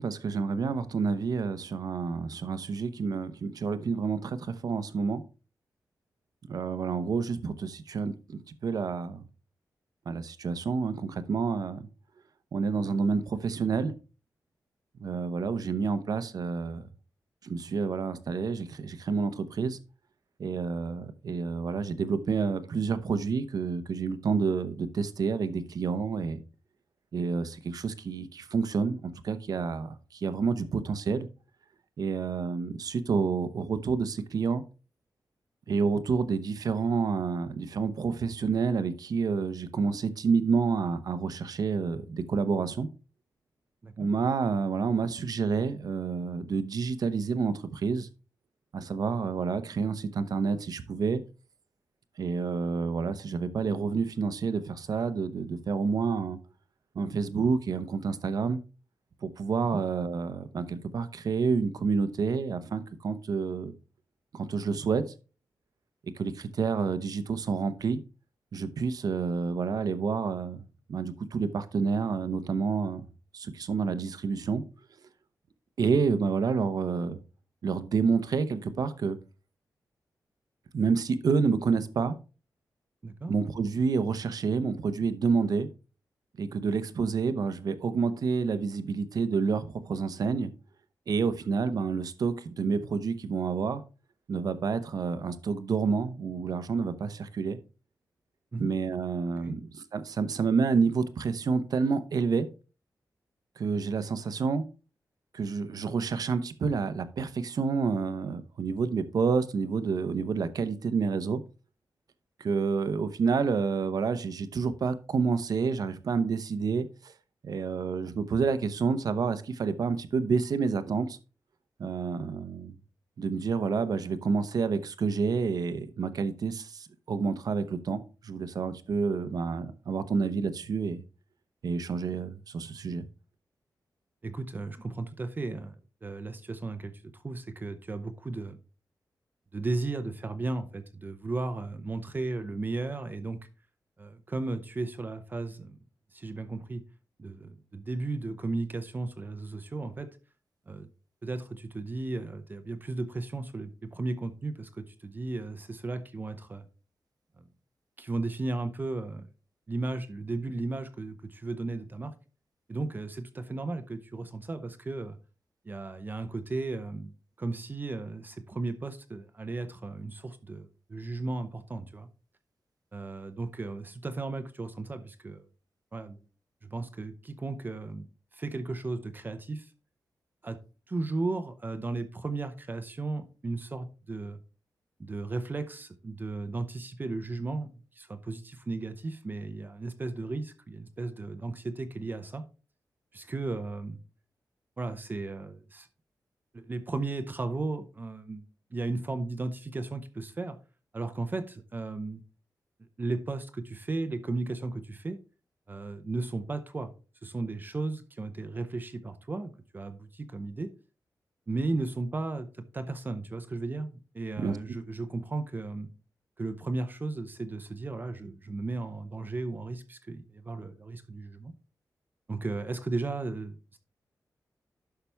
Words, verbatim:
parce que j'aimerais bien avoir ton avis, heu, sur un sur un sujet qui me qui me turlupine vraiment très, très fort en ce moment. Heu, voilà, en gros, juste pour te situer un un petit peu la bah, la situation, hein, concrètement, heu, on est dans un domaine professionnel, heu, voilà, où j'ai mis en place, heu, je me suis, heu, voilà, installé, j'ai créé j'ai créé mon entreprise et heu et heu, voilà, j'ai développé, heu, plusieurs produits que que j'ai eu le temps de de tester avec des clients et et heu, c'est quelque chose qui qui fonctionne, en tout cas qui a qui a vraiment du potentiel et hem, suite au au retour de ces clients et au retour des différents, heu, différents professionnels avec qui, heu, j'ai commencé timidement à à rechercher, heu, des collaborations. On D'accord. m'a, heu, voilà, on m'a suggéré, heu, de digitaliser mon entreprise, à savoir, heu, voilà, créer un site internet si je pouvais et heu, voilà, si j'avais pas les revenus financiers de faire ça, de de de faire au moins un un Facebook et un compte Instagram pour pouvoir, Mmh. heu, ben, quelque part créer une communauté afin que quand, heu, quand je le souhaite et que les critères, heu, digitaux sont remplis, je puisse, heu, voilà, aller voir, heu, ben, du coup, tous les partenaires, heu, notamment, heu, ceux qui sont dans la distribution et heu, ben, voilà, leur, heu, leur démontrer quelque part que même si eux ne me connaissent pas, D'accord. mon produit est recherché, mon produit est demandé et que de l'exposer, ben, je vais augmenter la visibilité de leurs propres enseignes et au final, ben, le stock de mes produits qu'ils vont avoir ne va pas être, heu, un stock dormant où l'argent ne va pas circuler. Mmh. Mais, OK. hem, ça ça me ça me met à un niveau de pression tellement élevé que j'ai la sensation que je je recherche un petit peu la la perfection, heu, au niveau de mes posts, au niveau de au niveau de la qualité de mes réseaux, qu'au final, heu, voilà, j'ai j'ai toujours pas commencé, j'arrive pas à me décider et heu, je me posais la question de savoir est-ce qu'il fallait pas un petit peu baisser mes attentes? Heu, de me dire: «Voilà, bah, je vais commencer avec ce que j'ai et ma qualité s augmentera avec le temps». Je voulais savoir un petit peu, heu, ben, avoir ton avis là-dessus et et échanger, heu, sur ce sujet. Écoute, heu, je comprends tout à fait, heu, heu, la situation dans laquelle tu te trouves. C'est que tu as beaucoup de de désir de faire bien, en fait, de vouloir, heu, montrer le meilleur et donc, heu, comme tu es sur la phase, si j'ai bien compris, de de début de communication sur les réseaux sociaux, en fait, heu, peut-être tu te dis, heu, tu il y a plus de pression sur les les premiers contenus parce que tu te dis, heu: «C'est ceux-là qui vont être, heu, qui vont définir un peu, heu, l'image, le début de l'image que que tu veux donner de ta marque» et donc heu, c'est tout à fait normal que tu ressentes ça parce que, heu, il y a il y a un côté, hem, comme si, heu, ces premiers posts, heu, allaient être, heu, une source de de jugement important, tu vois? Heu, donc heu, c'est tout à fait normal que tu ressentes ça puisque, voilà, je pense que quiconque, hem, fait quelque chose de créatif a toujours, heu, dans les premières créations, une sorte de de réflexe de d'anticiper le jugement, qu'il soit positif ou négatif, mais il y a une espèce de risque, il y a une espèce de d'anxiété qui est liée à ça. Puisque, hem, voilà, c'est, heu, c les premiers travaux, hem, il y a une forme d'identification qui peut se faire, alors qu'en fait, hem, les posts que tu fais, les communications que tu fais, heu, ne sont pas toi. Ce sont des choses qui ont été réfléchies par toi, que tu as abouties comme idée, mais ils ne sont pas ta ta personne, tu vois ce que je veux dire? Et Bien heu, sûr. je je comprends que, hem, que le première chose, c'est de se dire: «Voilà, je je me mets en danger ou en risque», puisqu'il va y avoir le le risque du jugement. Donc heu, est-ce que déjà, heu,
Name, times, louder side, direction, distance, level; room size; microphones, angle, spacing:
voice 1, 0.0-5.2 6.5-9.2 10.1-11.9 12.5-13.9 15.0-16.9 17.4-19.8 20.4-26.4 27.1-31.3 32.0-34.6 35.7-42.9 44.0-48.1 48.7-51.2 52.2-56.4 56.9-58.6 59.2-63.7 64.3-65.0 66.2-68.0 68.5-70.6 70.9-73.1 73.3-74.6 75.8-77.2 77.6-79.2 80.7-82.1 83.3-85.7 86.4-90.5 91.1-93.8 94.3-97.6 98.6-99.6 99.9-102.5 103.6-104.6 105.3-111.4 112.4-117.1 117.4-121.2 121.8-122.8 123.2-131.0 131.6-133.1 214.4-214.6, right 5 dB, 65° right, 0.8 m, -29 dB
voice 2, 134.2-138.6 139.5-143.4 144.0-145.8 146.1-146.8 147.2-150.1 150.7-150.9 151.2-156.6 157.4-157.5 158.0-159.3 159.7-162.1 162.7-165.2 165.6-172.1 172.9-175.4 175.9-176.2 176.6-178.1 178.3-179.7 180.4-180.6 180.9-184.4 185.0-192.4 193.1-194.0 194.8-195.9 196.5-198.4 198.7-200.6 200.9-202.2 203.0-205.2 205.7-206.9 207.2-210.7 211.5-215.9 216.4-221.5 222.3-223.8, right 3 dB, 30° right, 0.7 m, -35 dB
11.5 x 5.8 x 3.4 m
wide cardioid pair, 180°, 7 cm